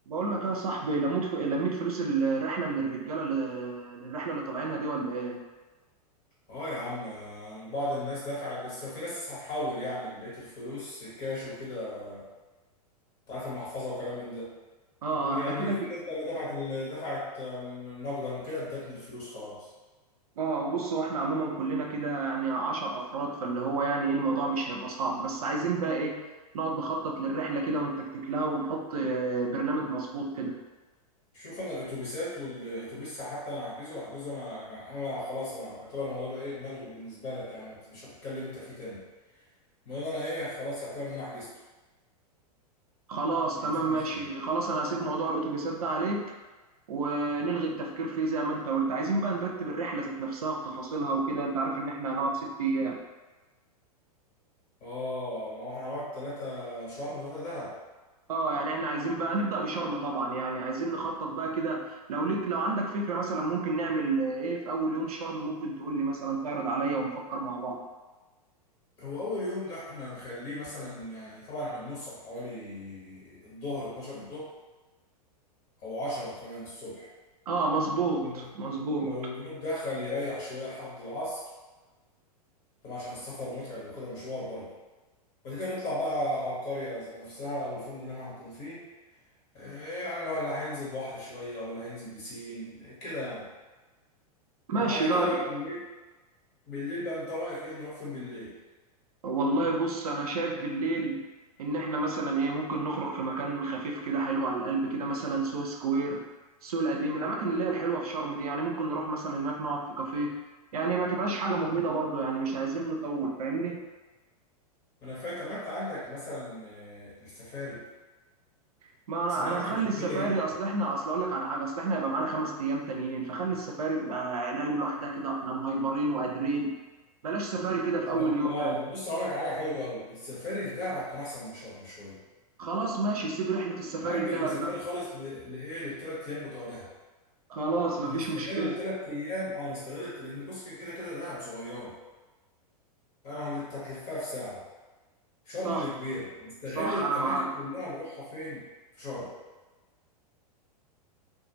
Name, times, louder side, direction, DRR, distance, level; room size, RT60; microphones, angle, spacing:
voice 1, 0.1-5.4 15.0-15.9 20.4-26.2 26.5-30.6 43.1-46.3 46.9-53.0 58.3-67.8 77.5-79.1 94.7-95.4 99.2-101.2 101.6-106.2 106.6-110.3 110.7-113.8 119.1-126.7 127.2-128.8 132.6-134.7 137.5-138.7 145.6-145.8 146.8-147.5, right 3 dB, 65° right, 2 dB, 0.5 m, -30 dB
voice 2, 6.5-12.3 13.3-14.5 15.2-19.7 31.3-39.0 39.8-41.5 43.5-44.1 54.8-57.8 69.0-74.5 75.8-77.1 78.2-78.4 79.0-81.4 82.8-84.7 85.4-88.8 89.5-93.4 94.8-95.8 96.7-98.6 115.0-117.8 119.3-120.6 128.1-132.2 134.0-136.9 138.0-142.0 143.2-144.6 145.5-148.7 149.0-149.3, left 1 dB, 35° left, -7 dB, 1.2 m, -36 dB
2.5 x 2.4 x 2.8 m, 1.2 s
figure-of-eight pair, 95°, 20 cm